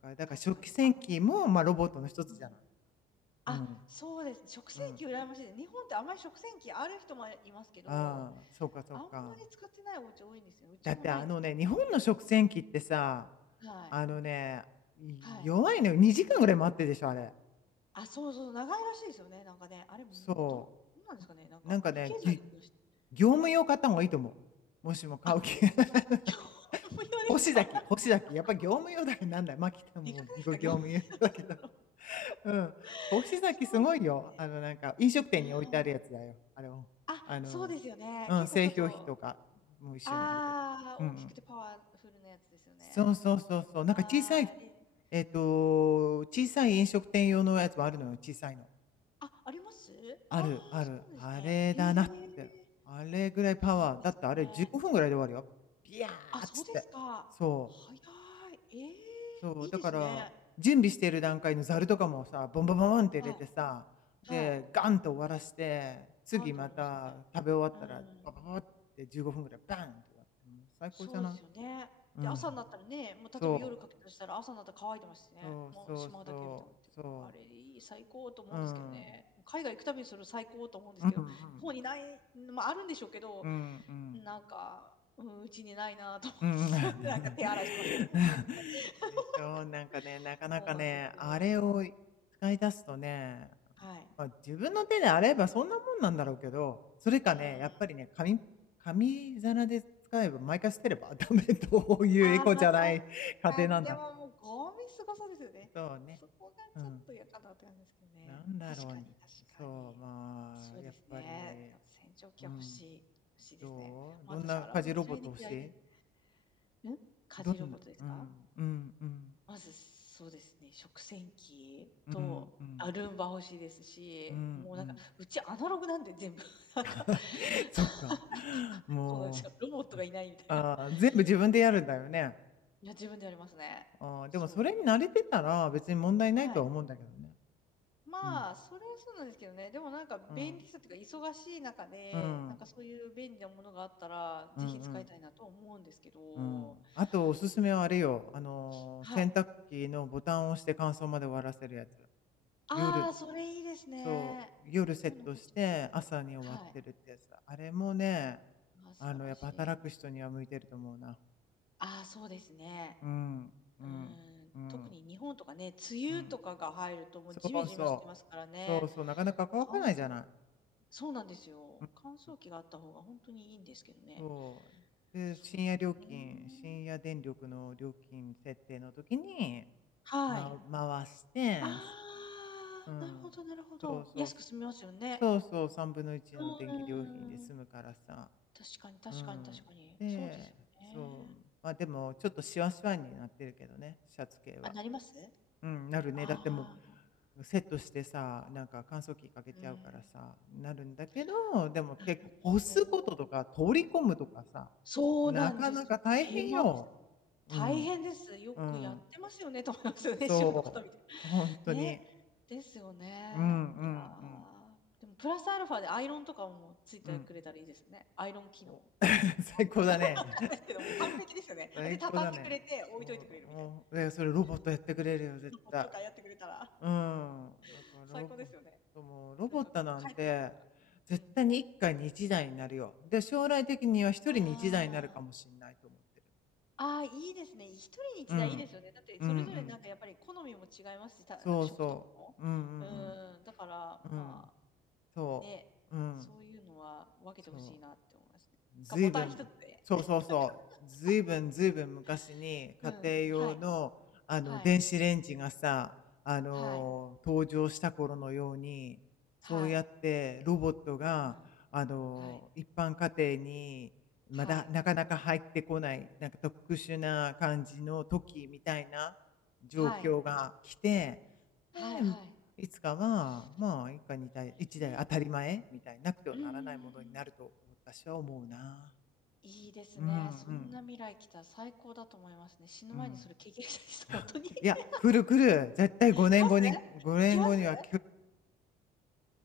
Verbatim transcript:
か、だから食器洗機も、ま、ロボットの一つじゃない。うあ、ん。そうです。食洗機うん。羨ましいです。日本ってあんまり食洗機ある人もいますけど、ああ、そうかそあんまうか。り使ってないお家多いんですよ。うちだってもないです。あのね、日本の食洗機ってさ、はい。あのね、いはい。弱いのよ、にじかんぐらい待ってるでしょ、あれ。あ、そうそう、長いらしいですよね、なんかね。あれ、ん、どそどうなんですかね、なんう。なんかかね、ぎ経済のし業務用買った方がいいと思う。もしも買うあ、気業務用ですか？干し炊き干し炊き、やっぱ業務用だけなんだよ、ま、きたもう、ごでかくないですか？業務用業務用だけど。うん。干し炊きすそうですごいよ。あよね。のなんか飲食店に置いてあるやつだよ、あれを。あ、あのそうですよね。うん、結構ちょ製氷機とっとかも一緒にあるけど。ああ、うんうん。大きくてパワフルなやつですよね。そうそうそうそう。なんか小さい、ああ、ええっと、小さい飲食店用のやつもあるのよ、小さいの。あ、あります？あるあああ、そる。うなんですあね。れだなって。へえ。あれぐらいパワー、だっですてあれじゅっよね。ごふんぐらいで終わるよ。ピヤあ、ーっそうですつって。か。そう。早い。ええ、そう、だいいでから、すね。準備している段階のザルとかもさ、ボンボンボンって入れはい。てさ、はい。で、ガンと終わらして、次まガンと終わりましたね。た食べ終わったら、うん。パパパってじゅうごふんぐらいバーンって終わって、もう最高じそうですゃない？よね。で、朝になうん。ったらね、もう例えば夜かけたそう。としたら、朝になったら乾いてますしね。そうそうもうしまうだけみたいなって。そう、あれそいい、最高と思う。うんですけどん。ね。海外行くたびにそれ最高と思うんですけど、うんう日本ん。にない、ま、あるんでしょうけど、うんうん。なんか、うん、うちにないなと思うんうん。って、なんか手洗いしてますけど。でしょ、なんかね、なかなかそうなんですね、あれよ。を使い出すとね、はい。ま、自分の手で洗えばそんなもんなんだろうけど、それかね、やっぱりね、紙紙皿で使えば毎回捨てれば、ダメどういうエああ、コじゃない確家庭かに。なんだ。でも、もうゴミすごそうですよね。そうね。そこがちょっうん。と嫌かなって感じですけどね。なんだろうに、確かに確かそう、に。まあ、そうですやっぱね。り洗浄機は欲しうん。い欲しいですね。どう？もうどんな家私洗うの事ロボット欲しい？大に嫌いで。ん？家事ロボッどんなトですか？うん、うんうん。まず、そうですね、食洗機うんと、あ、うん。ルンバ欲しいですうし、もうなんか、んうん。うちアナログなんで全部、なんか。そっか。そうなんですよ。もロボットがいないみたう、いな。ああ、全部自分でやるんだよね。いや、自分でやりますね。ああ、でもそれにそう。慣れてたら、別に問題ないはい。とは思うんだけどね。うん。まあ、それはそうなんですけどね。でもなんかうん。便利さっていうか、忙しい中うで、なんかん。そういう便利なものがあったら、ぜひうんうん。使いたいなと思うんですけど。うん。あとおすすめはあれよ、あの、はい。洗濯機のボタンを押して乾燥まで終わらせるやつ。ああ、夜それいいですね。そう、夜セットしうんうん。て、朝に終わってはい。るってやつだ。あれもね、あ、素あの、やっぱ晴らしい。働く人には向いてると思うな。ああ、そうですね。うん、ううん、ん、特にうん。日本とかね、梅雨とうん。かが入るともうジそうメジメしてますからそう。そうね。そう、なかなか乾か乾燥ないじゃない。そうなんですよ。うんうん。乾燥機があった方がほんとにいいんですけどね。そう。で、深夜そうです料金ね。深夜電力の料金設定の時に、はい。ま回して、うああ、なるほん。どなるほど。そうそう。安く済みますよね。そうそう、さんぶんのいちの電気料品でうーん。済むからさ。確かにう確かに確ん。かに。そうですよで、そね。う、ま、でもちょっとシワシワになってるけどね、シャツ系あ、は。なります？うん、なるね。だってもああ。う、セットしてさ、なんか乾燥機かけうちゃうからん。さ、なるんだけど、でも結構干すこととか取り込むとかさ、そうなかななんですよ。か大変手間よ。う大ん。変です。よくやっうん。てますよねと思いますよね、主婦の方見て。そう、ほんとに。ね、ですよね。うんういや、んうん。でもプラスアルファでアイロンとかもついてくうん。れたらいいですね。アイロン機能。最高だわかんないすけど、もう完ね。璧ですよね。で、最高畳んでくれだね。て置いといてくれるみたいな。もう、え、それロボットやってくれるよ、絶ロボット対。がやってくれたら。うん。だから最ロボッ高ですよね。トもロボットなん帰ってきて、たらうん。絶対にいっかいにいちだいになるよ。で、将来的にはひとりにいちだいになるかああ。もしんないと思ってる。ああ、いいですね。ひとりにいちだいいいですようん。ね。だってうんうそれぞれなんかん。やっぱり好みも違いますし、たなんかそう食とかも。そう。うんううんうん。だから、んうん。うん。まあ、ね、そう。うん。そういうのは分けて欲しいそなって思いますね。う。か、ボタン一ずいぶんつで。そうそうそう。ずいぶんずいぶん昔にうん、家庭用はい。の、あの、はい。電子レンジがさ、あはい。の、登場した頃のように、そうやはい。ってロボットが、うん。あはい。の、一般家庭に、まだはい。なかなか入ってこない、なんか特殊な感じの時みたいな状はい。況が来て、で、はいはい。いつかは、まあ、いっかにだいいちだい当たり前みたい、なくてはうならないものにん。なると私は思うな。いいですうね。そんなんうん。未来来たら最高だと思いますね。死ぬ前にそうん。れ経験したいです、ほんとに。いや、来る来る。絶対ごねんごに来ます？ごねんごには、来ます？きゅ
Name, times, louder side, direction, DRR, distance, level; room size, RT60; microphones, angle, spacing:
voice 1, 0.0-2.1 2.4-2.5 3.5-3.7 4.8-5.0 7.9-9.3 10.8-13.3 13.9-14.6 15.0-17.3 20.1-20.7 21.6-22.4 23.1-24.3 24.8-26.2 27.3-27.6 28.0-31.3 32.0-32.7 33.1-36.8 37.3-37.6 38.3-39.3 39.8-40.1 41.0-41.3 42.9-44.5 45.1-48.6 50.3-52.1 52.4-52.5 52.9-55.4 55.9-56.3 57.4-57.7 59.4-60.2 60.6-63.8 64.3-68.6 69.0-70.0 70.5-71.4 72.2-72.4 73.4-73.6 75.4-76.6 77.0-77.3 78.5-79.1 81.0-81.6 83.4-84.2 86.4-86.9 87.5-88.8 89.4-91.9 92.4-93.5 94.2-96.8 97.0-98.4 98.8-99.8 100.1-104.0 105.7-106.2 106.8-107.0 108.3-109.0 109.6-111.7 112.4-112.8 113.6-115.7 117.4-119.3 122.1-122.8 124.3-125.0 126.8-128.1 128.4-129.4 130.5-132.3 134.0-137.3 138.2-138.4 140.3-140.5 142.1-142.6 144.6-145.0 146.4-146.7 147.0-149.4 149.7-151.9 152.8-153.0 154.0-154.3 154.7-156.8 157.1-157.2 157.5-158.4 159.0-161.1 163.0-163.5 163.8-164.1 164.5-164.9 166.1-166.2 167.5-168.0 168.7-170.2 174.2-174.6 175.1-179.6 180.3-181.8 182.9-183.2 183.9-184.3 185.2-188.2 189.1-189.6 190.0-190.5 190.9-191.3 191.6-194.3 194.5-194.7 195.6-196.7 197.4-199.1 199.6-202.2 202.4-204.7 205.3-206.8 207.5-207.8 208.6-209.0 210.3-210.6 211.2-212.0 213.3-214.4 217.0-217.3 219.0-220.1 220.8-221.2 221.8-222.3 223.5-225.9 226.8-227.5 227.9-228.3 229.0-230.5 231.1-235.7 238.3-238.6 239.2-239.7 241.4-242.0 242.4-243.1 244.1-244.4 245.2-245.4 245.9-246.3 247.5-247.7 248.8-249.3 249.9-250.5 250.8-253.9 254.3-255.9 256.3-259.0 259.5-261.3 261.7-263.9 264.3-266.3 266.7-269.1 269.7-271.2 271.7-272.2 272.6-277.5 277.9-278.9 280.0-280.7 282.9-283.2 284.1-284.2 284.6-284.8 285.0-286.8 287.1-288.0, left 10 dB, 50° left, 15 dB, 0.9 m, -33 dB
voice 2, 2.3-2.6 3.5-8.5 8.9-11.3 13.6-13.9 15.2-15.5 17.9-20.7 21.0-21.8 22.0-22.6 25.3-25.4 26.3-27.6 30.0-31.2 32.8-33.4 33.6-34.0 35.3-35.9 37.1-39.1 40.0-43.0 43.9-44.7 49.2-52.6 53.6-53.9 54.3-54.7 56.3-57.2 57.7-60.3 63.2-63.4 64.2-64.5 66.3-67.1 67.7-68.3 70.9-71.9 72.2-73.8 74.0-76.7 77.0-88.4 88.7-89.4 89.9-91.9 93.8-94.1 97.3-97.7 102.2-102.9 103.5-105.7 106.1-109.0 109.3-109.9 110.6-111.6 111.9-113.0 113.4-113.9 114.3-115.7 116.8-117.0 117.3-118.3 119.5-122.4 122.8-128.8 129.1-131.1 132.8-133.8 134.3-134.7 136.3-136.6 138.1-147.3 148.7-149.3 152.7-154.5 155.1-155.3 156.4-156.7 158.7-159.7 161.8-162.9 163.8-169.3 169.7-170.1 170.9-174.8 175.3-176.8 180.0-180.5 181.6-185.2 186.3-187.5 188.5-191.3 194.6-195.3 196.1-196.9 198.4-198.6 199.5-200.1 201.1-201.5 202.0-203.1 204.8-205.8 206.2-206.7 207.5-211.9 212.5-218.9 219.5-223.7 225.5-226.7 227.6-228.8 230.0-230.1 231.1-231.3 234.3-235.2 236.8-241.7 242.2-242.3 242.8-244.4 245.3-245.6 246.2-247.9 248.9-249.3 249.6-250.0 252.1-253.6 254.4-254.7 256.5-256.8 259.4-259.8 261.2-261.5 262.2-262.4 264.3-264.7 269.8-270.1 271.7-272.3 273.3-273.5 274.4-275.0 276.3-277.2 279.4-285.0 286.1-286.8 287.3-287.8, left 5 dB, 30° left, 9 dB, 1.7 m, -43 dB
23.5 x 18.0 x 9.2 m, 1.1 s
cardioid pair, 110°, 17 cm